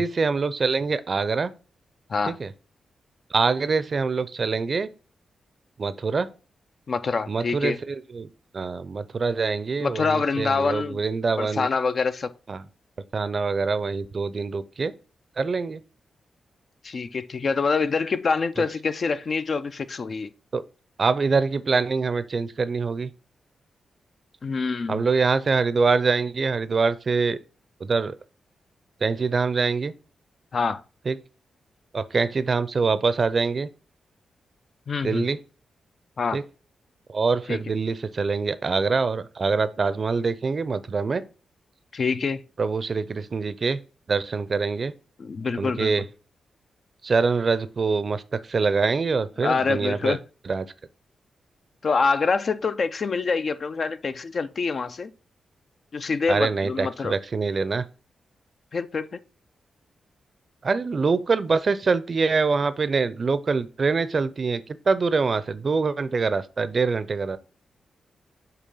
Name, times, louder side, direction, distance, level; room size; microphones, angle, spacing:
voice 1, 0.0-1.5 2.3-2.5 3.3-4.9 5.8-6.3 7.3-8.3 8.5-11.7 12.5-12.6 13.1-14.9 15.4-15.8 20.5-20.6 21.0-23.1 24.9-27.4 27.8-28.2 29.0-29.9 31.1-31.2 31.9-33.7 35.0-35.4 36.3-36.4 37.1-41.2 42.6-43.8 44.1-44.9 45.6-46.0 47.0-50.2 50.5-50.7 56.3-57.8 60.6-67.4, right 4 dB, 50° right, 0.5 m, -24 dB
voice 2, 6.9-7.8 9.8-11.0 11.4-12.3 16.8-20.3 24.4-25.0 30.5-30.8 34.9-35.3 36.2-36.4 37.5-37.6 41.9-42.4 45.2-45.9 49.4-50.2 51.8-55.1 55.9-57.2 58.7-59.1, left 4 dB, 55° left, 0.5 m, -25 dB
6.7 x 3.0 x 5.5 m
cardioid pair, 60°, 0 cm